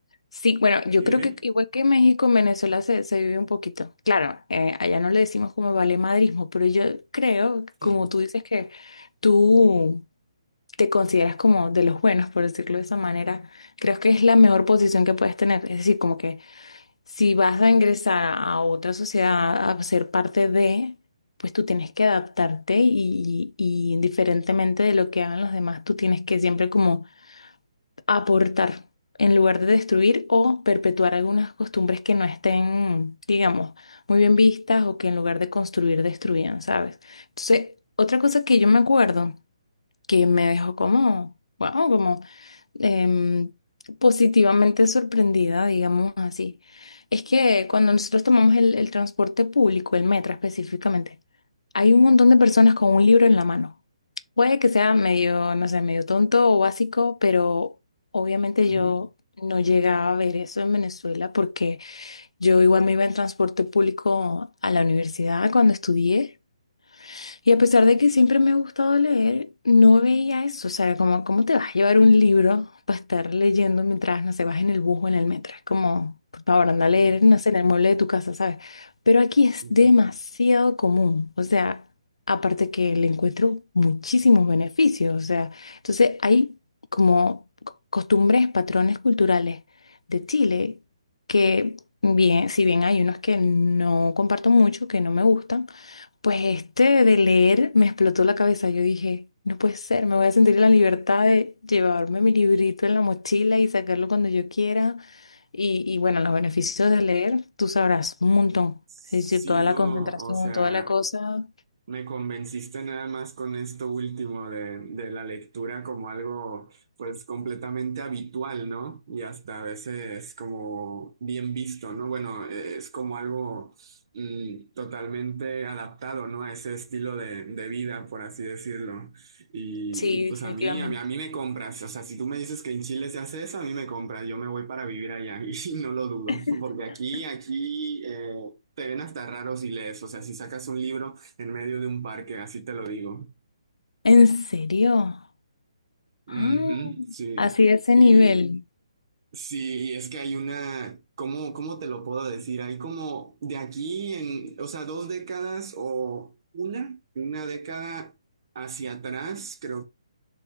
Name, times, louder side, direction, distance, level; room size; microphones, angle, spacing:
voice 1, 0.4-10.0 10.8-16.8 17.2-20.9 21.4-27.0 28.1-28.8 29.2-39.4 40.1-41.3 41.6-43.5 44.0-46.5 46.8-51.2 51.7-53.7 54.4-57.7 58.1-59.1 59.4-66.3 67.0-81.8 82.3-86.5 86.9-87.4 87.9-89.6 90.1-90.7 91.3-105.1 105.5-108.8 109.1-111.5 130.0-131.0 136.3-136.6 144.0-145.2 146.4-147.1 147.4-148.6, left 4 dB, 65° left, 0.6 m, -21 dB
voice 2, 1.0-1.4 7.8-8.1 58.7-59.0 76.9-77.1 79.6-79.9 109.2-110.9 111.9-143.3 146.3-147.5 147.9-148.4 149.3-158.1 158.5-159.8, right 5 dB, 45° right, 1.5 m, -33 dB
6.7 x 3.8 x 4.6 m
figure-of-eight pair, 135°, 3 cm